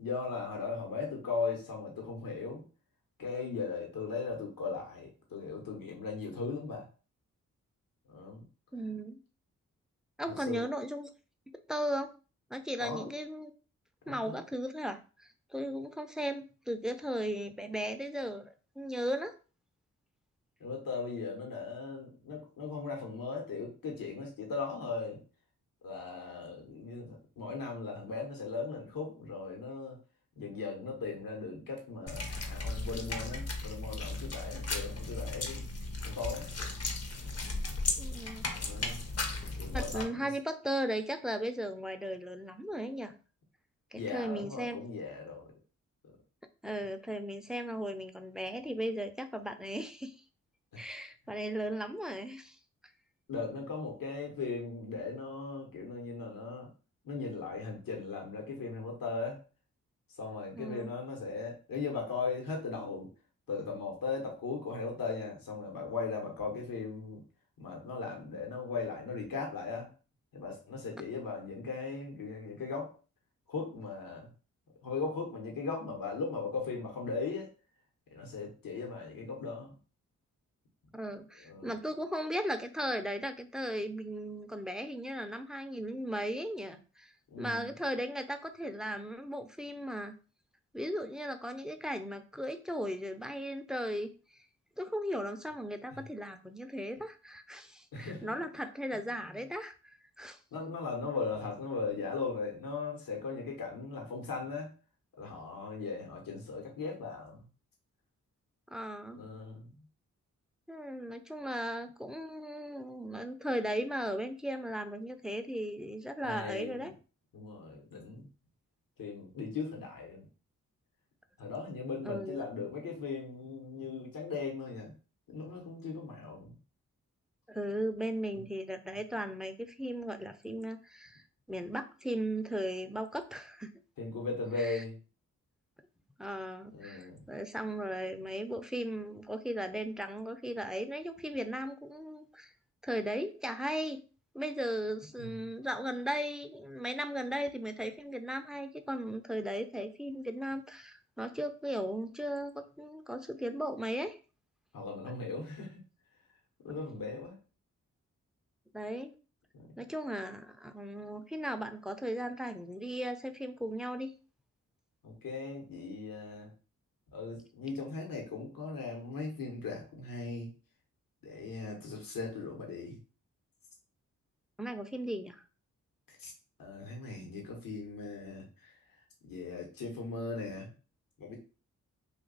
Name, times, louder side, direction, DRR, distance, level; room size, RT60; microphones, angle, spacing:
voice 1, 0.0-2.6 3.2-6.9 8.1-8.4 10.3-10.6 12.8-13.2 14.1-14.4 20.6-25.2 25.8-30.0 30.4-35.6 36.0-36.6 38.5-39.0 39.6-40.3 43.9-45.5 50.7-50.8 53.3-56.7 57.0-59.4 60.2-63.1 63.5-67.2 67.6-69.9 70.3-72.9 73.5-74.3 74.8-77.5 78.1-79.8 81.4-81.7 87.3-87.7 97.9-98.3 100.5-104.7 105.2-107.5 109.1-109.8 116.2-116.9 117.3-118.3 119.0-120.3 121.4-124.9 125.3-126.5 134.0-135.0 136.7-137.2 145.2-145.3 154.7-155.8 156.6-157.4 159.5-159.7 165.0-166.5 167.1-170.5 171.2-173.0 176.1-176.3 176.6-178.7 179.2-180.7 181.2-181.4, left 4 dB, 75° left, 0 dB, 1.2 m, -38 dB
voice 2, 8.7-9.2 10.2-11.1 11.5-12.1 12.5-13.5 14.1-19.3 38.0-38.5 39.7-43.1 43.9-44.8 46.6-50.1 50.8-52.6 60.5-60.9 80.9-87.1 87.4-90.2 90.7-94.1 94.8-99.7 100.2-100.4 108.7-109.2 110.7-116.9 122.0-122.5 127.5-131.2 131.5-133.7 134.6-134.8 136.2-142.5 142.8-144.0 144.3-154.2 158.7-159.2 159.8-164.1 174.6-175.4, equal, ahead, 8 dB, 0.5 m, -37 dB
sound 1, 32.1-40.0, left 2 dB, 45° left, 0.8 m, -36 dB
2.7 x 2.5 x 3.9 m, 0.35 s
supercardioid pair, 45°, 34 cm